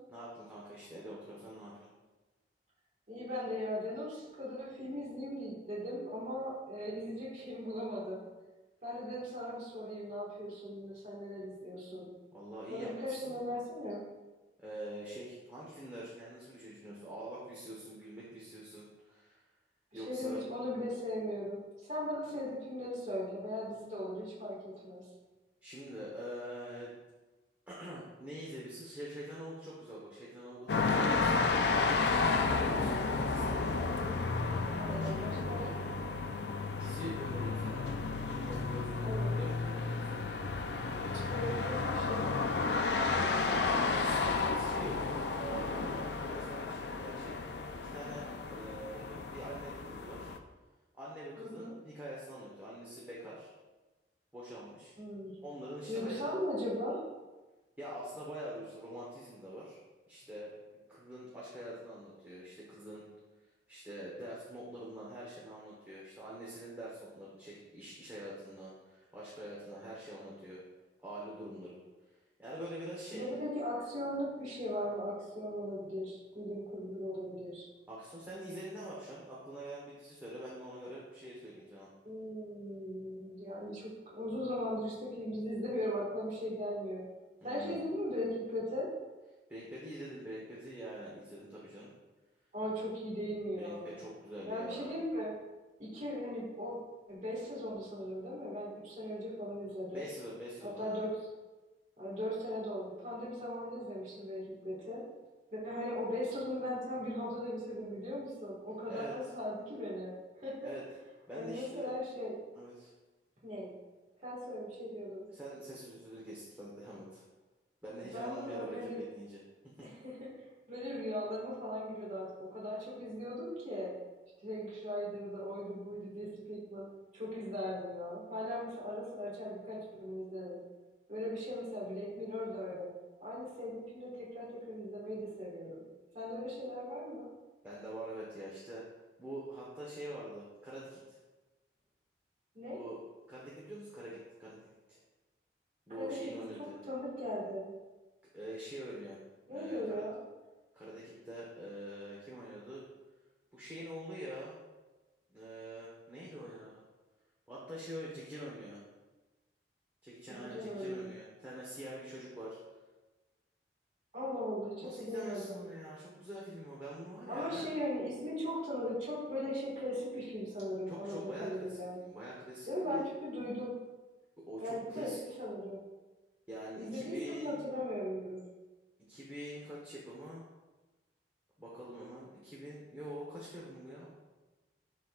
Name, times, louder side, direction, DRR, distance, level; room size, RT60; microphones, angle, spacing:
voice 1, 0.1-1.9 12.3-13.4 14.6-19.4 19.9-20.4 25.6-27.0 27.7-31.8 32.2-32.9 33.3-33.9 34.4-35.8 36.8-37.9 38.2-40.1 42.9-47.4 47.7-50.3 50.9-53.5 54.3-54.9 55.4-56.2 57.8-59.8 60.1-60.5 60.9-63.0 63.7-70.6 71.0-71.8 72.4-73.3 77.9-81.9 87.4-87.8 89.5-91.9 93.6-94.9 99.9-101.0 108.9-109.3 110.6-110.8 111.3-111.9 112.5-112.9 115.3-117.2 117.8-119.4 119.8-119.9 137.6-138.8 139.2-141.2 142.7-143.0 143.3-145.0 145.9-146.8 148.3-149.2 149.5-150.0 150.7-152.8 153.5-154.6 155.3-156.8 157.5-158.8 160.0-162.6 164.8-167.7 170.9-173.0 174.5-175.2 176.5-177.6 179.1-180.4 181.6-184.1, right 1 dB, 10° right, -7 dB, 1.2 m, -45 dB
voice 2, 3.1-8.2 8.8-12.1 12.7-14.0 19.9-25.1 32.2-33.1 33.8-34.2 34.7-35.7 39.0-39.3 41.1-42.3 51.4-51.7 55.0-55.3 55.9-57.0 73.1-77.7 82.1-87.0 87.4-88.9 92.5-93.9 94.5-95.3 95.8-96.8 97.1-100.1 100.6-101.2 102.0-105.1 105.5-110.7 111.3-112.4 113.4-113.7 114.2-115.3 118.1-119.0 119.8-123.9 124.4-126.9 127.1-130.6 131.1-132.9 133.2-135.8 136.1-137.3 142.5-142.8 146.0-146.2 146.9-147.7 149.5-150.2 160.5-161.1 164.1-165.6 167.3-171.9 172.6-173.7 174.6-175.1 175.4-175.8 176.8-178.4, left 1 dB, 45° right, -7 dB, 1.8 m, -39 dB
sound 1, 30.7-50.4, left 4 dB, 70° left, 0.5 m, -32 dB
11.5 x 4.2 x 2.4 m, 1.2 s
head